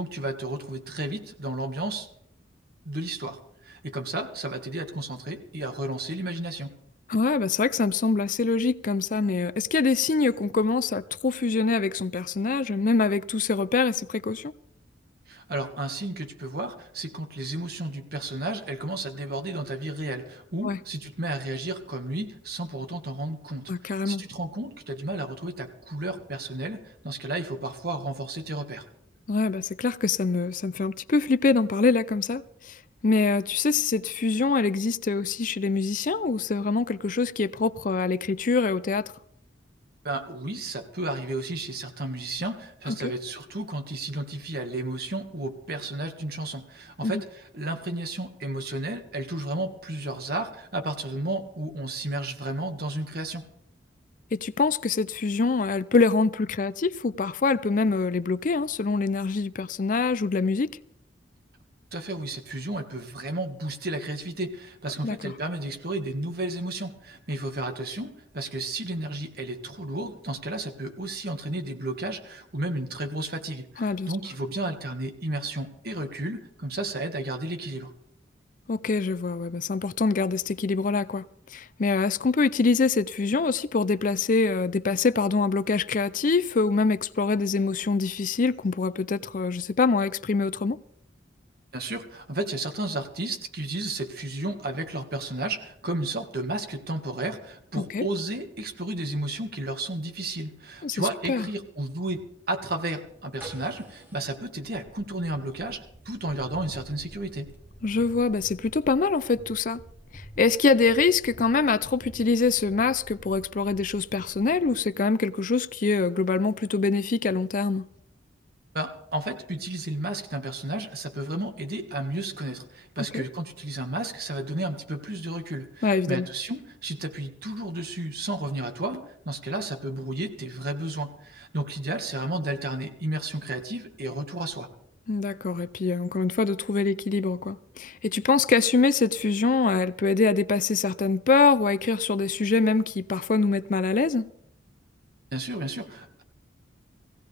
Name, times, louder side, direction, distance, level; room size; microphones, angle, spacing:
voice 1, 0.0-2.1 2.9-6.7 15.3-28.9 40.0-53.4 61.9-77.9 91.7-107.5 118.7-134.7 145.3-146.2, right 2 dB, 55° right, 1.7 m, -32 dB
voice 2, 7.1-14.5 20.6-20.8 23.7-24.2 29.3-39.1 42.9-43.0 47.0-47.2 54.3-60.8 65.0-65.3 73.8-74.1 78.7-90.8 97.8-98.0 100.8-101.5 107.8-109.8 110.1-117.9 123.0-123.2 125.8-126.3 135.1-144.3, left 4 dB, 45° left, 0.5 m, -24 dB
sound 1, 103.1-114.8, equal, 10° right, 2.2 m, -49 dB
18.5 x 16.0 x 3.4 m
head